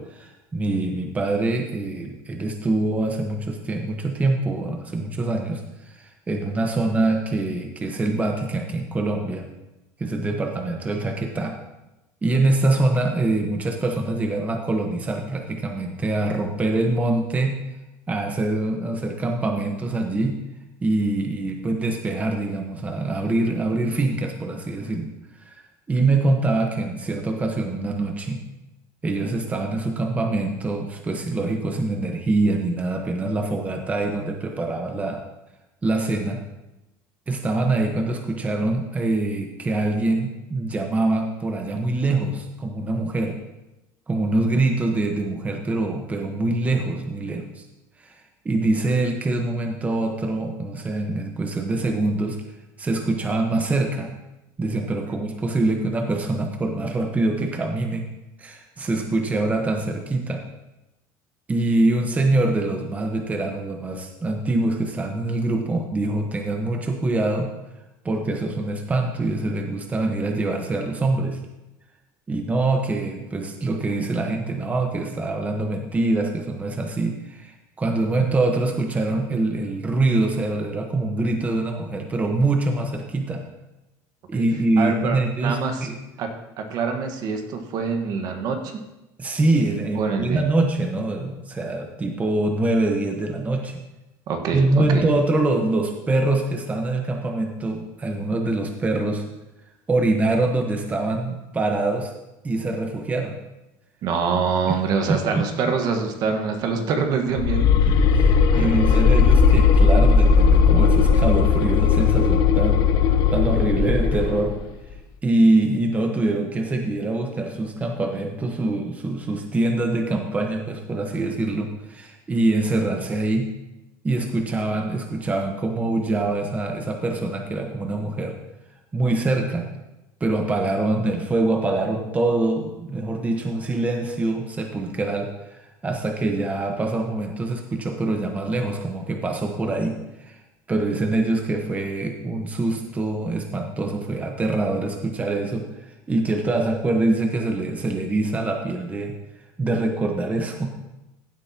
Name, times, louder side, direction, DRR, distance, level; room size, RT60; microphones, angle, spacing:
voice 1, 0.0-9.5 10.0-11.6 12.2-17.6 18.1-20.4 20.8-25.1 25.4-25.6 25.9-28.4 29.0-35.2 35.8-36.4 37.3-43.4 44.1-47.6 48.0-52.4 52.8-54.1 54.6-58.0 58.4-60.4 61.5-67.5 68.0-71.4 72.3-83.4 84.3-86.0 89.2-93.8 94.5-99.2 99.9-102.1 102.4-103.4 104.7-104.8 105.1-105.4 107.9-112.9 113.3-114.5 115.2-123.5 124.0-128.4 128.9-129.7 130.2-135.6 135.8-140.4 140.7-149.1 149.6-150.7, right 2 dB, 20° right, 3 dB, 1.2 m, -24 dB
voice 2, 84.8-85.9 86.2-86.3 86.6-88.6 89.9-90.4 94.3-95.0 104.0-108.0 108.5-108.7, right 5 dB, 55° right, 5 dB, 1.4 m, -25 dB
Monster growl, 107.4-114.6, left 5 dB, 55° left, 0.8 m, -17 dB
15.5 x 8.0 x 2.9 m, 0.97 s
cardioid pair, 125°, 8 cm